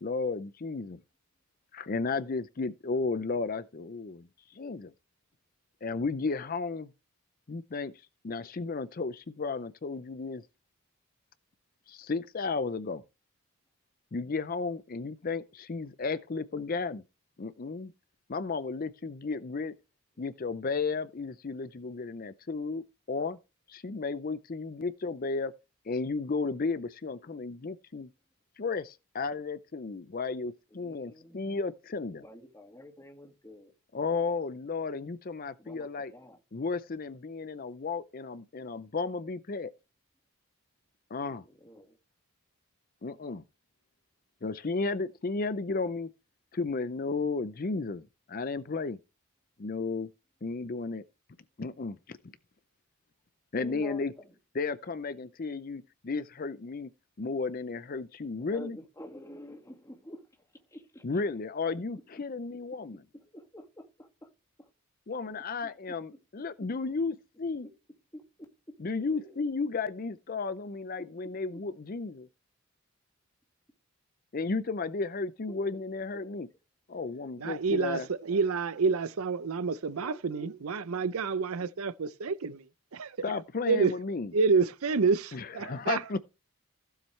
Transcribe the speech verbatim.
Lord Jesus. And I just get, oh Lord, I said, oh Jesus. And we get home, you think, now she been on told, she probably done told you this six hours ago. You get home and you think she's actually forgotten. Mm-mm. My mama let you get rid, get your bath. Either she'll let you go get in that tube, or she may wait till you get your bath and you go to bed, but she gonna come and get you fresh out of that tube while your skin still tender. While you thought everything was good. Oh Lord, and you told me I feel like worse than being in a walk in a in a bumblebee pet. Uh. Mm-mm. So she had to she had to get on me too much. No, Jesus. I didn't play. No, he ain't doing that. Mm-mm. And then they they'll come back and tell you this hurt me more than it hurt you. Really? Really? Are you kidding me, woman? Woman, I am. Look, do you see? Do you see you got these scars on me like when they whooped Jesus? And you talking about they hurt you worse than they hurt me. Oh, woman. Now, Eli, Eli, Eli, Lama Sabachthani, why, my God, why hast thou forsaken me? Stop playing is, with me. It is finished.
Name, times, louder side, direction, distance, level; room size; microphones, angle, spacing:
voice 1, 0.0-1.0 1.7-4.9 5.8-6.9 7.5-7.9 8.2-10.4 11.9-13.0 14.1-17.0 17.4-17.9 18.3-19.7 20.2-23.4 23.7-25.5 25.9-28.1 28.6-32.2 33.9-36.1 36.5-39.7 41.1-41.4 43.0-43.4 44.4-46.1 46.5-49.0 49.6-50.1 50.4-51.0 51.6-52.3 53.5-54.1 54.5-56.9 57.2-58.8 61.0-63.0 65.1-67.7 68.8-72.3 74.3-76.5 76.9-78.1 83.2-84.3 85.3-86.2, left 4 dB, 40° left, 0.5 m, -33 dB
voice 2, 30.7-31.6 32.2-33.7 35.6-36.4 41.6-42.0 53.6-54.1 58.4-60.2 60.7-61.0 63.3-64.1 64.6-64.7 65.6-65.7 68.1-68.2 69.0-69.5 71.5-71.6 75.5-75.6 80.0-80.5, left 1 dB, 15° left, 2.0 m, -48 dB
voice 3, 77.4-83.2 83.7-83.9 84.3-86.2, right 4 dB, 75° right, 0.6 m, -28 dB
15.5 x 7.3 x 3.2 m
head